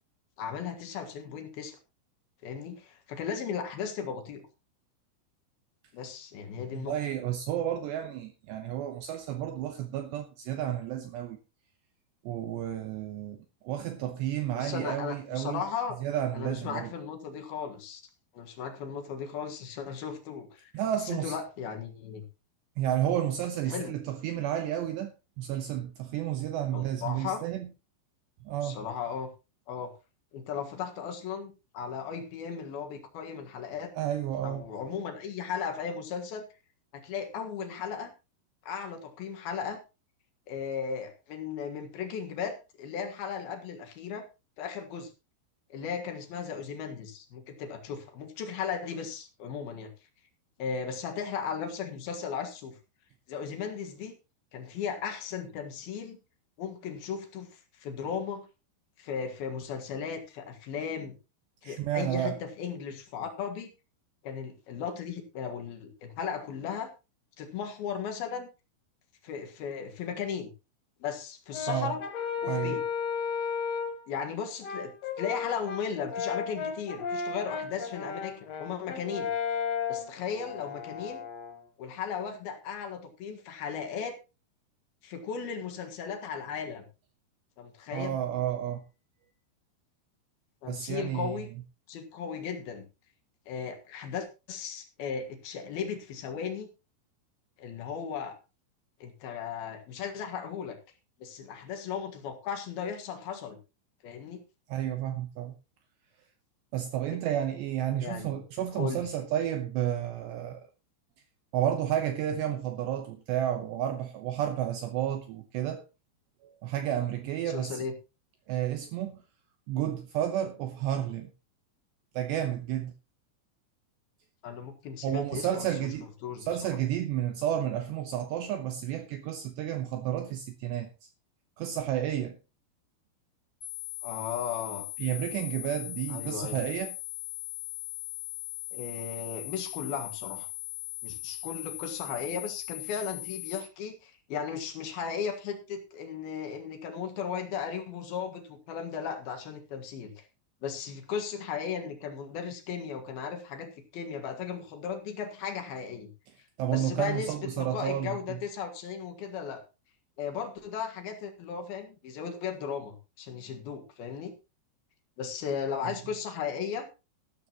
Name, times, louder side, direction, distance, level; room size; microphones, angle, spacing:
voice 1, 0.4-1.8 2.4-4.4 5.9-7.0 14.6-16.0 16.3-18.0 18.3-20.7 21.0-22.2 23.7-23.9 26.7-27.4 28.6-29.3 29.7-29.9 30.3-33.9 34.4-36.5 36.9-38.1 38.7-39.8 40.5-44.2 44.6-45.1 45.7-49.9 50.6-52.8 53.3-54.1 54.5-56.2 56.6-58.5 59.0-61.1 61.6-63.7 64.2-66.9 67.4-68.5 69.2-70.5 71.0-72.0 72.4-72.8 74.1-74.9 75.2-79.3 79.9-81.2 81.8-84.2 85.0-86.8 87.6-88.2 90.6-91.5 91.9-92.8 93.5-96.7 97.6-98.4 99.0-100.8 101.2-103.6 104.0-104.4 108.0-108.4 108.7-109.0 117.5-117.9 124.4-125.9 126.2-126.7 134.0-134.9 136.1-136.6 138.7-140.5 141.0-150.3 150.6-156.1 156.7-159.6 160.2-164.3 165.2-166.9, left 7 dB, 60° left, 3.0 m, -36 dB
voice 2, 6.7-11.4 12.2-13.4 13.6-15.6 16.0-16.9 20.7-21.4 22.8-25.1 25.4-27.7 28.4-28.8 33.9-34.6 61.6-62.4 71.7-71.9 72.5-72.8 87.9-88.8 90.7-91.4 104.7-105.5 106.7-110.7 111.5-115.8 116.4-117.8 118.5-119.2 119.7-121.3 122.1-122.9 125.0-126.1 126.4-131.1 131.6-132.4 135.0-137.0 156.6-158.4, right 11 dB, 75° right, 2.8 m, -31 dB
Brass instrument, 71.5-74.0 74.6-81.6, left 6 dB, 85° left, 1.4 m, -34 dB
sound 1, 133.6-143.6, left 24 dB, 45° left, 4.9 m, -39 dB
14.0 x 13.0 x 3.0 m
omnidirectional pair, 5.7 m